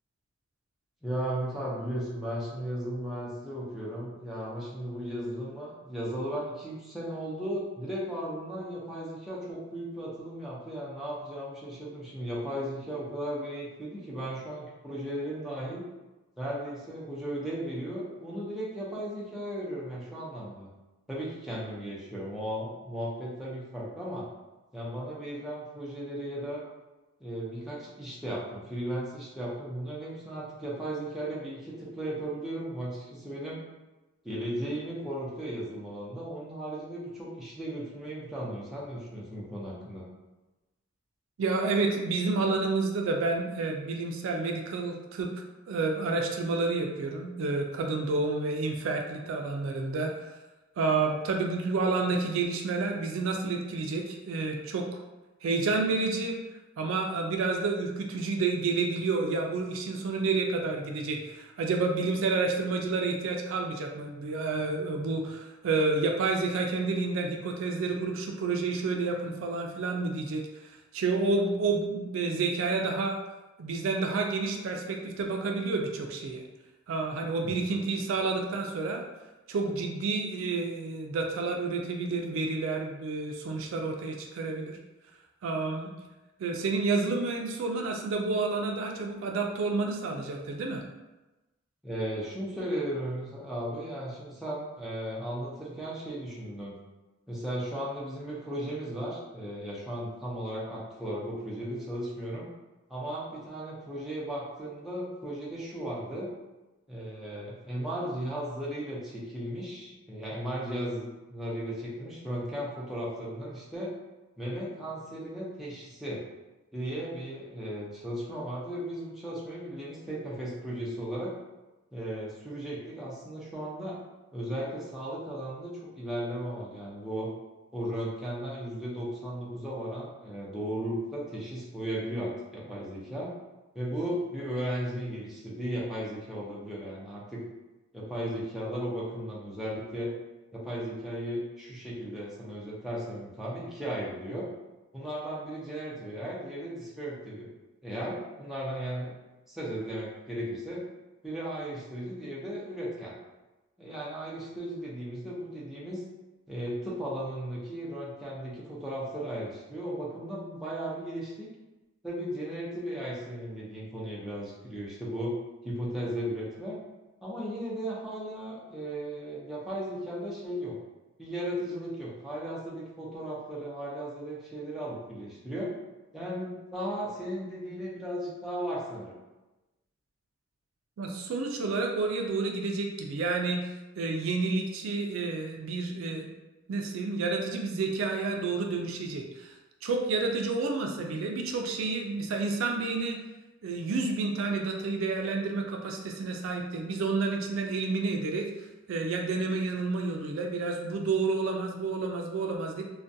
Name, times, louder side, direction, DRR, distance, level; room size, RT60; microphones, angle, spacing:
voice 1, 1.0-15.8 16.4-20.7 21.1-24.3 24.7-26.6 27.2-33.6 34.2-40.1 77.4-77.7 91.8-96.8 97.3-102.5 102.9-106.3 106.9-113.9 114.4-116.2 116.7-121.3 121.9-124.0 124.3-127.3 127.7-133.3 133.7-137.4 137.9-140.1 140.5-144.5 144.9-147.5 147.8-149.1 149.5-150.8 151.2-153.1 153.8-156.0 156.5-161.5 162.0-165.3 165.6-166.8 167.2-170.8 171.2-175.7 176.1-179.1, right 1 dB, ahead, -7 dB, 0.5 m, -36 dB
voice 2, 41.4-45.3 45.7-50.3 50.8-55.0 55.4-56.4 56.8-73.2 73.6-76.4 76.9-79.0 79.5-84.8 85.4-85.9 86.4-90.8 181.0-186.3 186.7-189.5 189.8-193.2 193.6-198.5 198.9-202.8, right 3 dB, 70° right, 2 dB, 0.3 m, -30 dB
2.4 x 2.1 x 2.6 m, 1.1 s
head